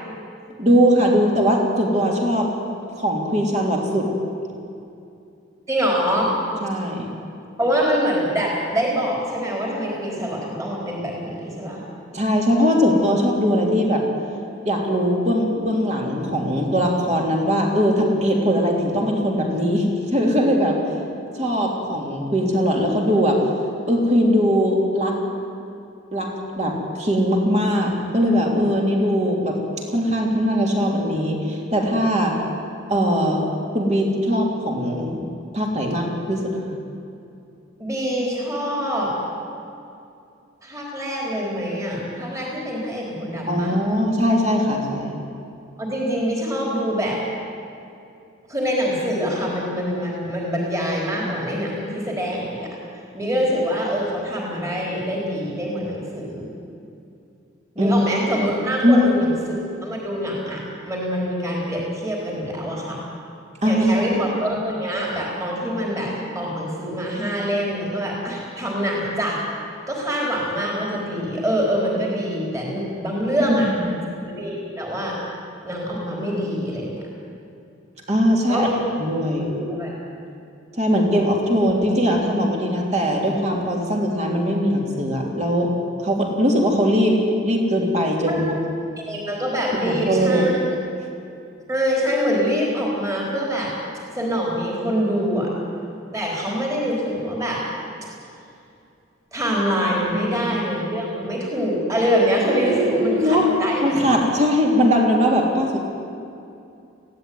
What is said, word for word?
ดูค่ะดูแต่ว่าส่วนตัวชอบของควีนชาร์ลอตสุดจริงเหรอใช่เพราะว่ามันเหมือนแบบได้บอกใช่ไหมว่าทำไมควีนชาร์ลอตถึงต้องมาเป็นแบบนี้ใช่ไหมใช่ใช่เพราะว่าส่วนตัวชอบดูอะไรที่แบบอยากรู้เบื้องเบื้องหลังของตัวละครนั้นว่าเออทำเหตุผลอะไรถึงต้องเป็นคนแบบนี้ฉันก็เลยแบบชอบของควีนชาร์ลอตแล้วก็ดูแบบเออควีนดูรักรักแบบคิงมากๆก็เลยแบบเออนี่ดูแบบค่อนข้างค่อนข้างจะชอบแบบนี้แต่ถ้าเออคุณบีชอบของภาคไหนมากที่สุดบีชอบภาคแรกเลยไหมอ่ะภาคแรกที่เป็นพระเอกหัวดำอ๋อใช่ใช่ค่ะใช่อ๋อจริงๆบีชอบดูแบบคือในหนังสืออะค่ะมันมันมันมันบรรยายมากกว่าในหนังที่แสดงอ่ะบีก็รู้สึกว่าเออเขาทำมาได้ได้ดีได้เหมือนหนังสือนึกออกไหมสมมติหน้าคนดูหนังสือแล้วมาดูหนังอ่ะมันมันมีการเปรียบเทียบกันอยู่แล้วอะค่ะอย่างแฮร์รี่พอตเตอร์ตัวเนี้ยแบบตอนที่มันแบบออกหนังสือมาห้าเล่มมันก็แบบทำหนังจัดก็คาดหวังมากว่าจะดีเออเออมันก็ดีแต่บางเรื่องอ่ะดีแต่ว่าหนังออกมาไม่ดีอะไรเงี้ยอ่าใช่ด้วยใช่เหมือนเกมออฟโทนจริงๆอ่ะทำออกมาดีนะแต่ด้วยความพอซีซั่นสุดท้ายมันไม่มีหนังสือแล้วเขาก็รู้สึกว่าเขารีบรีบเกินไปจนแล้วก็แบบรีบใช่ใช่ใช่เหมือนรีบออกมาเพื่อแบบสนองมีคนดูอ่ะแต่เขาไม่ได้รู้สึกว่าแบบไทม์ไลน์ไม่ได้เรื่องมันไม่ถูกอะไรแบบนี้เขารู้สึกว่ามันขาดใจมันขาดใช่มันดันมันว่าแบบว่าสุด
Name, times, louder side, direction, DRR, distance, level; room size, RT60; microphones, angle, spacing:
voice 1, 0.6-2.5 3.0-4.1 6.6-7.1 12.1-14.0 14.6-20.8 21.3-23.4 23.9-25.2 26.1-29.6 29.9-32.4 32.9-33.5 33.7-35.2 35.5-36.8 43.5-45.1 57.8-58.0 58.8-59.3 63.6-64.2 73.5-73.9 78.1-78.7 79.0-79.5 80.8-85.7 86.0-88.5 89.8-90.4 100.1-100.2 102.7-103.5 103.8-105.8, equal, 35° right, -1 dB, 3.4 m, -20 dB
voice 2, 5.7-6.3 7.6-11.8 37.8-39.1 40.6-43.7 45.8-47.2 48.5-52.7 53.1-56.5 57.8-59.3 59.8-63.0 63.6-69.4 69.9-75.2 75.6-77.0 78.5-78.8 79.4-79.9 88.3-88.4 89.0-90.6 91.7-93.7 94.1-95.5 96.1-97.6 99.3-103.8, equal, 15° right, -3 dB, 4.0 m, -24 dB
21.0 x 16.5 x 9.5 m, 2.6 s
head